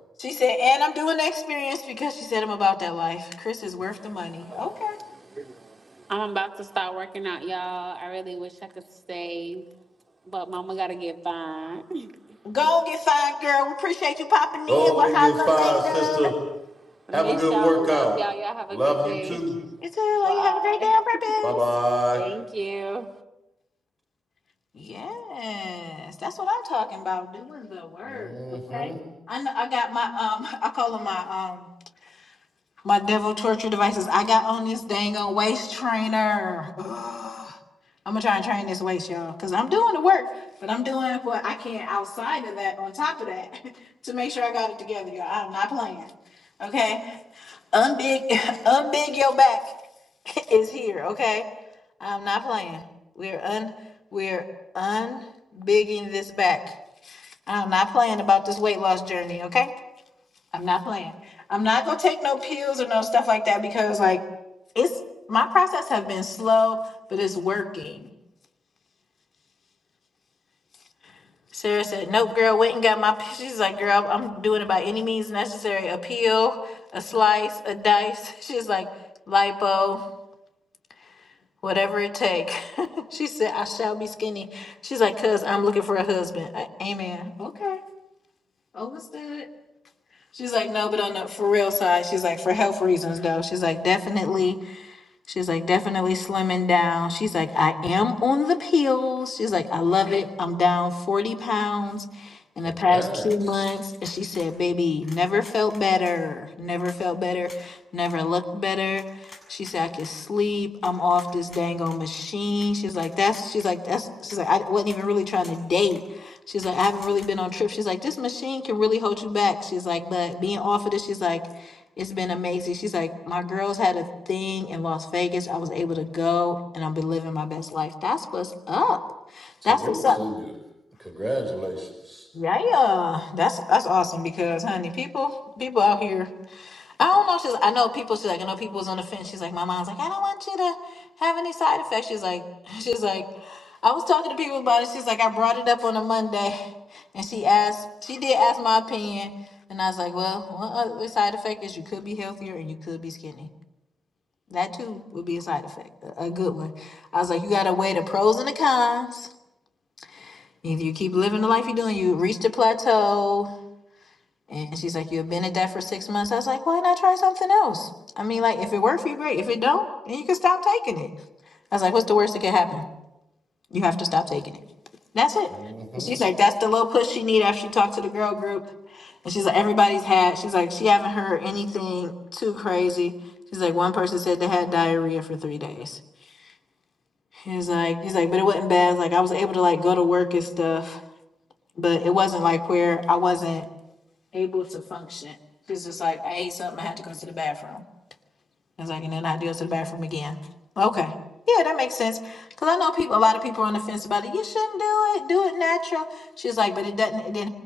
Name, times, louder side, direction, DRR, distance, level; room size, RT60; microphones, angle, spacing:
voice 1, 0.2-5.0 12.5-16.3 19.9-21.6 24.7-28.9 29.3-31.7 32.8-37.6 38.1-43.7 44.0-46.1 46.6-49.6 50.2-51.5 52.0-52.8 53.2-53.7 54.1-54.4 54.7-55.3 55.5-56.7 57.0-59.7 60.5-64.2 64.7-65.0 65.3-66.8 67.1-68.1 71.5-78.9 79.3-80.0 81.6-87.8 88.7-89.5 90.3-95.0 95.3-129.0 129.3-130.2 132.3-149.4 149.7-153.5 154.5-159.3 160.0-163.6 164.5-167.9 168.2-171.1 171.7-172.9 173.7-174.6 175.1-175.5 176.0-178.6 178.9-183.2 183.5-186.0 187.3-191.0 191.8-193.7 194.3-195.4 195.7-197.8 198.8-200.4 200.8-201.1 201.5-207.5, left 4 dB, 60° left, 8 dB, 2.8 m, -24 dB
voice 2, 3.8-9.7 10.2-12.6 16.8-19.4 19.9-20.9 22.2-23.1, right 3 dB, 25° right, 5 dB, 2.6 m, -32 dB
voice 3, 14.7-16.3 17.1-18.2 18.7-19.5 21.4-22.2 28.0-29.0 102.6-103.7 129.6-130.5 131.0-132.3 175.5-176.2, equal, 5° right, 3 dB, 5.7 m, -25 dB
sound 1, 103.3-104.5 105.0-106.2 106.8-107.0 107.4-107.6 108.0-108.2 109.0-110.1 110.8-112.0 112.6-112.7 112.9-113.7 114.3-114.4 114.8-115.0 115.4-115.6 115.9-116.0 116.6-117.3, left 3 dB, 35° left, 7.5 m, -46 dB
26.5 x 26.0 x 7.8 m, 0.92 s
cardioid pair, 100°, 0 cm